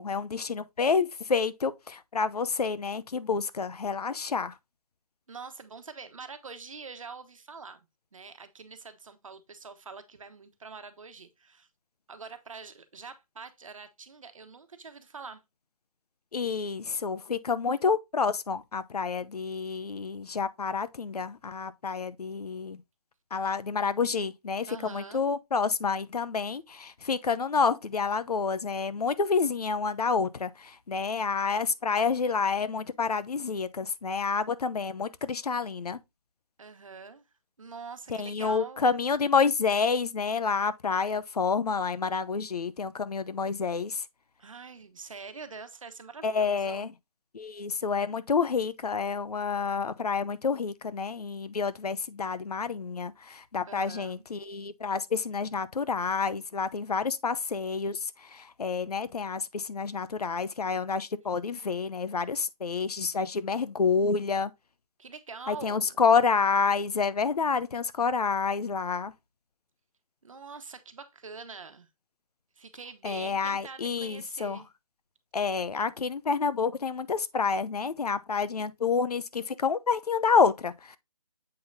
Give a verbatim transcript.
É um destino perfeito para você, né, que busca relaxar. Nossa, é bom saber. Maragogi eu já ouvi falar, né? Aqui no estado de São Paulo o pessoal fala que vai muito para Maragogi. Agora para Japaratinga eu nunca tinha ouvido falar. Isso, fica muito próximo à praia de Japaratinga, à praia de, Ala- de Maragogi, né? Fica Aham. muito próxima e também fica no norte de Alagoas, é muito vizinha uma da outra, né? As praias de lá é muito paradisíacas, né? A água também é muito cristalina. Aham. Nossa, que Tem o legal. Caminho de Moisés, né? Lá a praia forma lá em Maragogi, tem o Caminho de Moisés. Ai, sério? Deus, deve ser maravilhoso. É, isso, é muito rica, é uma praia muito rica, né, em biodiversidade marinha. Dá pra Aham. gente ir para as piscinas naturais, lá tem vários passeios, é, né, tem as piscinas naturais, que aí é onde a gente pode ver, né, vários peixes, a gente mergulha. Que Aí tem os legal. corais, é verdade, tem os corais lá. Nossa, que bacana. Fiquei É, bem aí, tentada em isso. conhecer. É, aqui em Pernambuco tem muitas praias, né? Tem a praia de Antunes, que fica um pertinho da outra.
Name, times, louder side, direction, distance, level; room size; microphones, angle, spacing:
voice 1, 0.0-4.5 16.3-22.8 23.3-36.0 38.1-44.0 46.2-46.9 47.3-64.5 65.5-69.1 73.0-74.6 75.3-81.0, left 5 dB, 75° left, 0.8 m, -28 dB
voice 2, 5.3-7.9 8.1-11.7 12.1-15.4 24.7-25.3 36.6-37.2 37.6-39.0 44.4-46.9 53.7-54.2 65.0-66.1 70.2-71.9 72.6-74.7, right 4 dB, 55° right, 1.1 m, -45 dB
7.8 x 5.3 x 2.7 m
hypercardioid pair, 175°, 20 cm